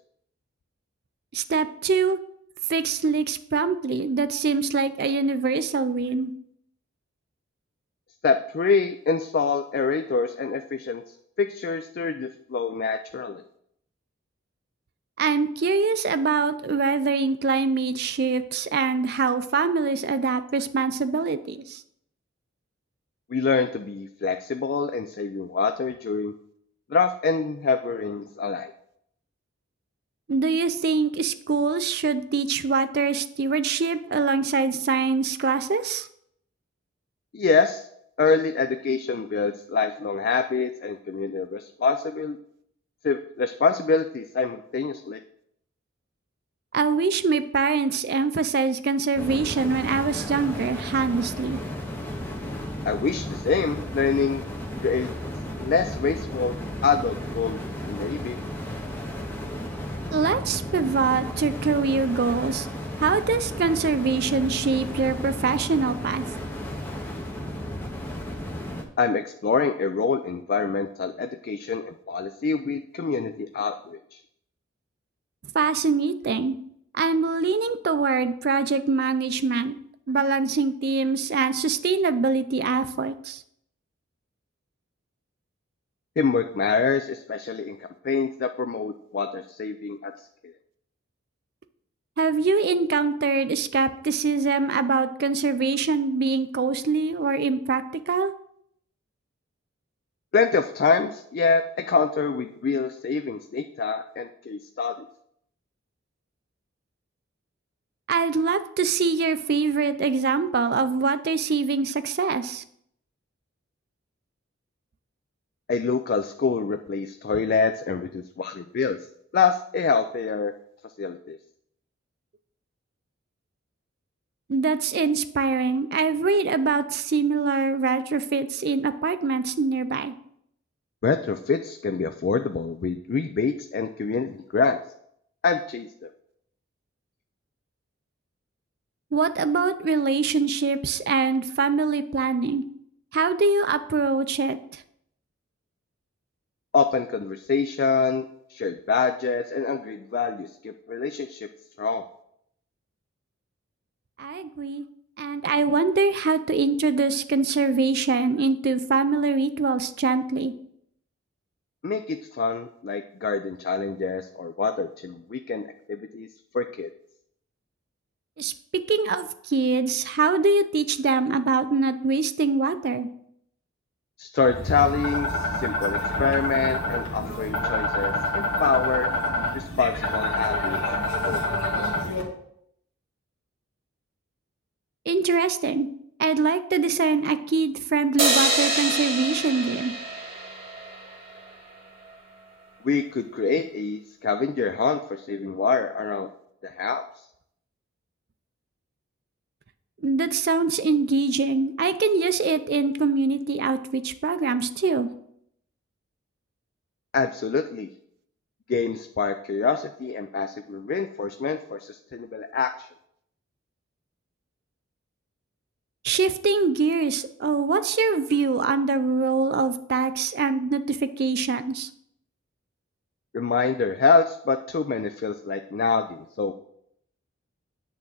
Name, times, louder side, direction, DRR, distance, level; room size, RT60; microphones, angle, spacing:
voice 1, 1.3-2.2 2.7-6.3 15.2-21.8 30.3-36.1 46.7-51.6 60.1-62.7 63.0-66.2 75.5-76.6 76.9-79.8 80.1-83.4 92.2-98.3 108.1-112.6 124.5-130.1 139.1-142.6 143.1-144.8 154.2-154.8 155.2-160.5 168.4-168.5 168.9-173.1 185.1-185.9 186.2-189.9 200.0-205.1 216.0-221.9, right 4 dB, 50° right, 13 dB, 0.4 m, -23 dB
voice 2, 8.2-13.4 23.3-26.3 26.9-28.7 37.3-37.9 38.2-42.4 43.0-45.2 52.9-54.4 54.8-55.1 55.6-56.6 56.8-57.6 57.9-58.4 69.0-74.2 86.2-90.3 100.3-105.1 115.7-119.0 119.3-120.5 121.0-121.4 131.0-134.8 135.4-136.1 146.7-148.2 148.5-151.5 151.8-152.1 161.8-166.3 166.5-166.9 174.2-179.1 179.5-180.8 181.2-181.4 192.8-196.3 196.6-197.3 207.1-207.9 208.7-212.9 223.3-226.5, left 5 dB, 45° left, 9 dB, 0.3 m, -25 dB
sound 1, 49.2-68.8, left 1 dB, 10° left, 0.7 m, -34 dB
sound 2, 174.4-182.2, left 1 dB, 75° left, 1.8 m, -27 dB
sound 3, 188.2-191.5, right 2 dB, 30° right, 1.1 m, -26 dB
9.1 x 3.6 x 6.2 m, 0.69 s
head